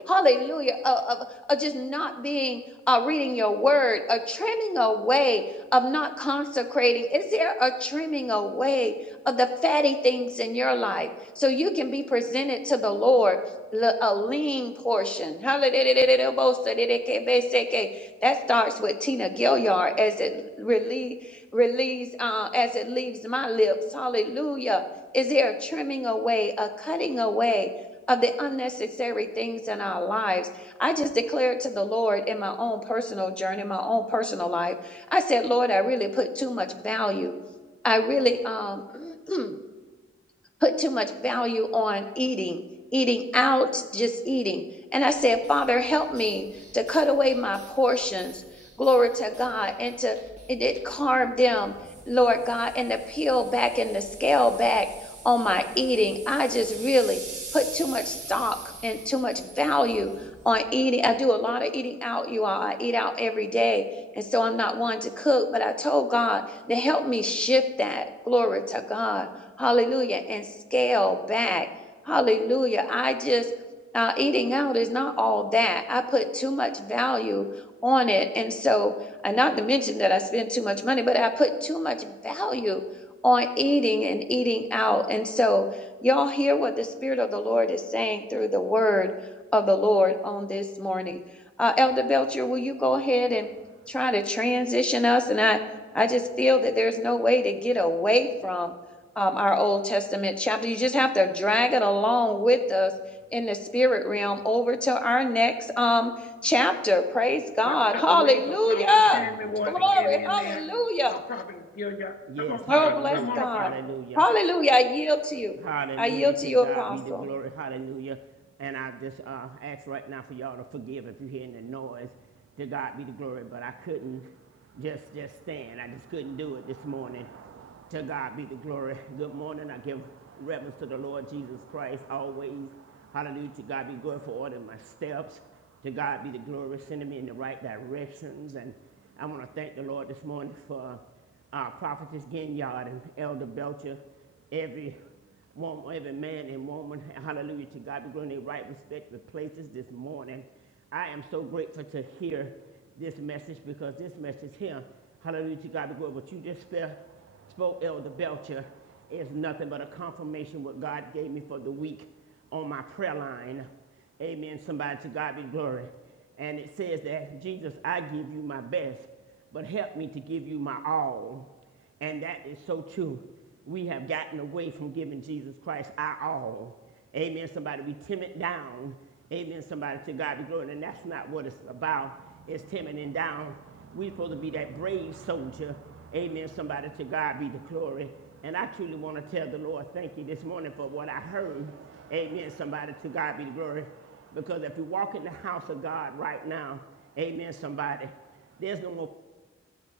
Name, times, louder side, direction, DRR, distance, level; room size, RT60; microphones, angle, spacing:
voice 1, 0.1-2.6 2.9-5.4 5.7-8.9 9.3-11.1 11.4-13.4 13.7-21.2 21.5-24.8 25.1-27.7 28.1-30.5 30.8-37.3 37.8-39.6 40.6-42.6 42.9-44.6 44.9-46.5 46.7-48.4 48.8-50.2 50.5-51.7 52.1-54.9 55.2-57.2 57.5-60.1 60.4-63.9 64.2-69.3 69.6-71.7 72.1-73.5 73.9-77.5 77.8-78.9 79.2-82.8 83.2-85.7 86.0-89.1 89.5-91.2 91.6-93.5 93.9-95.6 95.9-98.7 99.2-102.9 103.3-106.1 106.4-109.2 109.7-111.1 112.7-113.7 114.2-115.6 116.0-117.3, left 1 dB, 5° left, 6 dB, 0.5 m, -24 dB
sound 1, 45.1-60.6, right 4 dB, 40° right, 1.2 m, -44 dB
voice 2, 107.6-110.7 111.1-114.0, left 4 dB, 50° left, 6 dB, 0.7 m, -33 dB
voice 3, 109.8-110.3 112.3-114.2 115.6-118.2 118.6-122.1 122.6-124.3 124.7-135.5 135.8-138.7 139.2-141.0 141.5-144.0 144.5-145.1 145.6-150.4 150.9-152.5 153.0-154.8 155.2-162.0 162.5-163.7 164.2-165.9 166.4-169.0 169.5-171.4 172.0-173.2 173.7-176.7 177.1-178.9 179.3-198.1 198.6-199.1, right 6 dB, 65° right, 10 dB, 0.3 m, -35 dB
13.0 x 7.9 x 2.3 m, 1.3 s
head